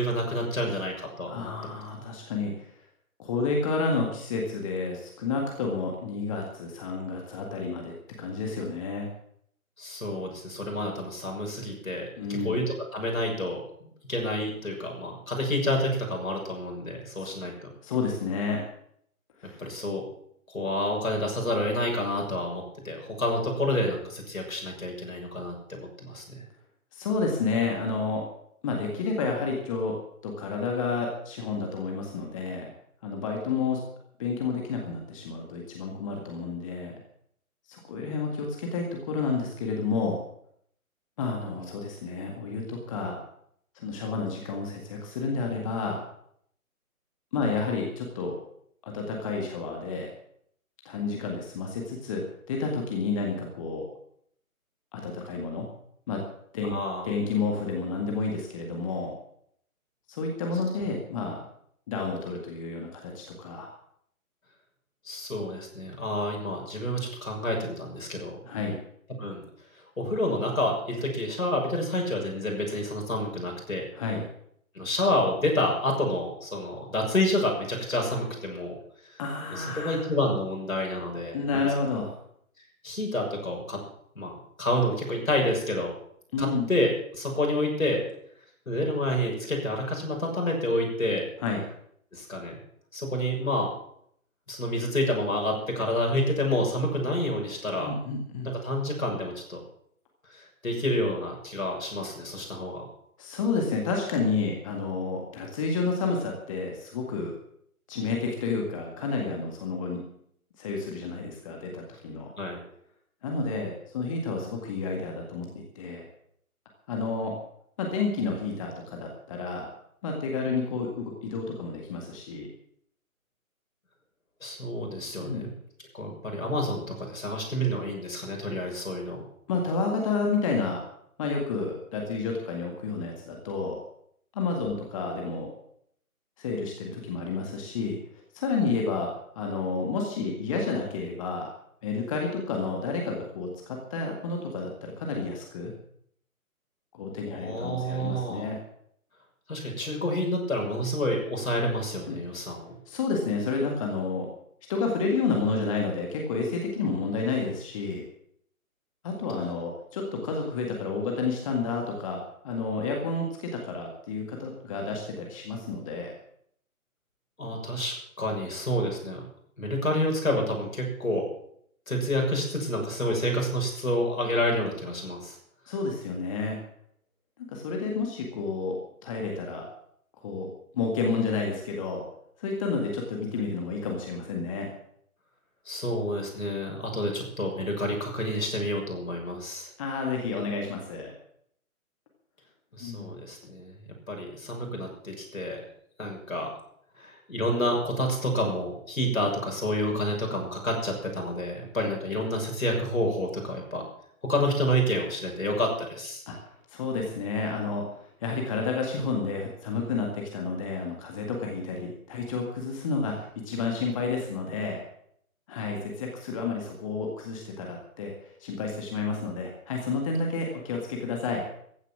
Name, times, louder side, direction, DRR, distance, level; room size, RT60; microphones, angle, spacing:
voice 1, 0.0-1.8 9.8-12.1 12.4-17.5 19.6-20.0 20.5-26.4 41.6-41.7 56.7-57.1 65.0-68.4 69.2-69.4 70.0-73.8 74.7-78.7 79.0-79.2 79.5-81.7 82.8-83.8 84.1-85.9 86.4-88.0 88.7-91.2 92.1-92.5 92.9-93.7 94.5-97.9 98.4-99.6 100.3-102.9 112.4-112.6 124.4-125.5 125.9-129.2 147.3-148.5 149.5-152.7 167.4-169.3 169.6-171.2 171.9-175.4 185.6-189.7 192.7-193.7 194.1-195.6 196.0-196.5 197.0-203.8 204.2-206.2, left 1 dB, 70° left, 0 dB, 6.4 m, -29 dB
voice 2, 1.3-2.7 3.2-9.1 12.2-12.7 17.1-17.3 17.8-18.6 19.4-19.6 26.9-28.3 28.6-30.0 30.2-32.7 33.0-33.8 34.2-36.9 37.7-40.2 41.2-43.2 43.8-46.0 47.3-48.4 48.8-50.1 50.8-53.9 54.9-55.7 56.1-56.3 56.5-56.8 57.0-59.1 60.1-61.4 61.9-63.7 68.4-68.8 73.9-74.3 79.2-80.1 81.3-82.2 86.3-86.7 91.4-91.6 97.8-98.5 103.2-107.4 107.9-110.0 110.6-112.3 113.2-116.1 116.9-117.3 117.8-119.7 120.0-122.5 125.2-125.5 129.5-130.8 131.2-133.8 134.3-135.5 136.4-138.0 138.3-141.5 141.8-145.7 146.9-148.6 152.1-152.2 152.9-154.3 154.7-158.0 159.0-166.1 175.7-176.6 177.5-179.7 180.2-180.5 180.7-182.0 182.4-184.7 189.8-191.1 192.8-193.1 199.9-200.0 206.3-214.8 215.5-221.4, left 4 dB, 25° left, 1 dB, 1.9 m, -30 dB
15.0 x 9.8 x 7.3 m, 0.68 s
figure-of-eight pair, 140°, 43 cm